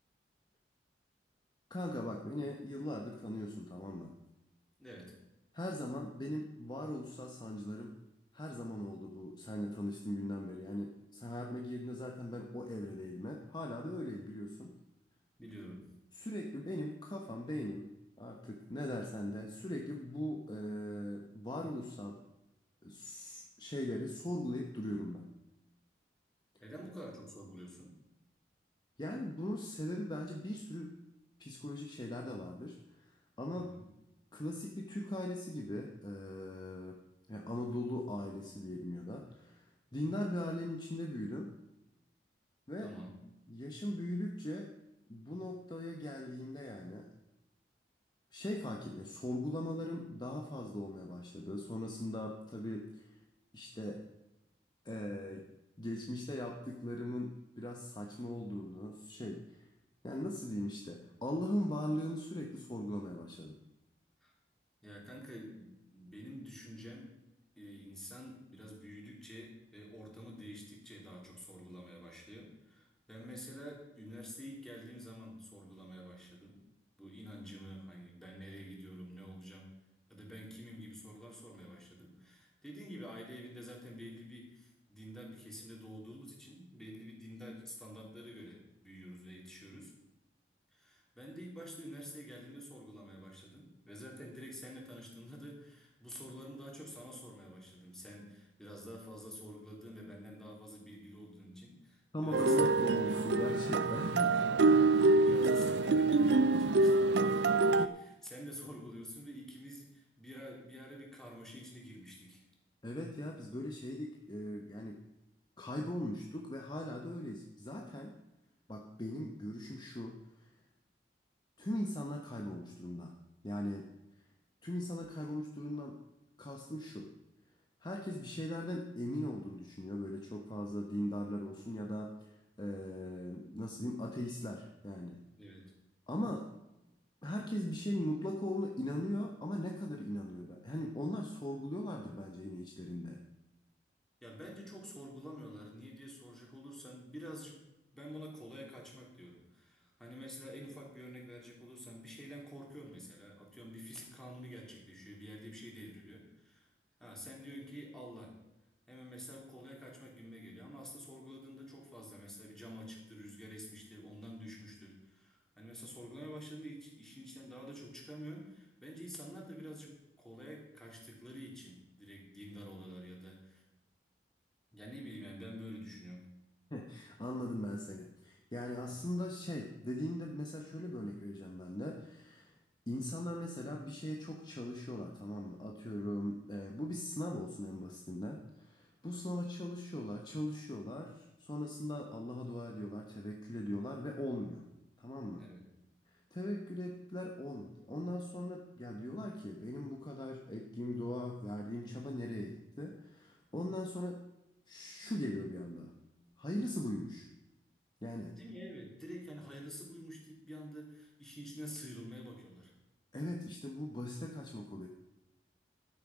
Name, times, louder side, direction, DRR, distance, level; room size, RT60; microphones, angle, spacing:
voice 1, 1.7-4.1 5.5-8.0 8.3-14.8 16.2-17.9 18.2-22.2 22.8-25.3 29.0-31.0 31.4-33.1 33.4-33.7 34.3-37.0 37.3-41.5 42.7-42.9 43.5-44.7 45.1-47.1 48.3-53.2 53.5-54.0 54.8-55.5 55.8-59.7 60.0-63.6 102.1-104.4 112.8-115.0 115.6-118.2 118.7-120.5 121.6-123.1 123.4-123.9 124.6-126.0 126.4-127.1 127.8-135.2 136.1-136.5 137.2-143.2 176.7-182.5 182.9-194.7 195.0-195.5 196.3-204.2 204.7-205.9 206.4-207.3 208.0-208.4 213.1-214.9, left 1 dB, 25° left, 2 dB, 1.0 m, -40 dB
voice 2, 4.8-5.1 15.4-15.8 26.6-28.0 33.5-33.9 42.8-43.2 64.2-64.3 64.8-67.1 67.6-76.6 77.0-79.7 80.1-89.9 90.7-103.0 104.3-104.4 104.7-112.4 135.4-135.7 144.2-147.6 147.9-156.7 157.0-158.3 158.9-173.6 174.7-176.2 195.4-195.6 208.3-212.7, equal, 5° left, -2 dB, 3.2 m, -49 dB
sound 1, 102.3-107.9, right 3 dB, 80° right, 0.6 m, -26 dB
12.5 x 8.9 x 6.1 m, 0.94 s
head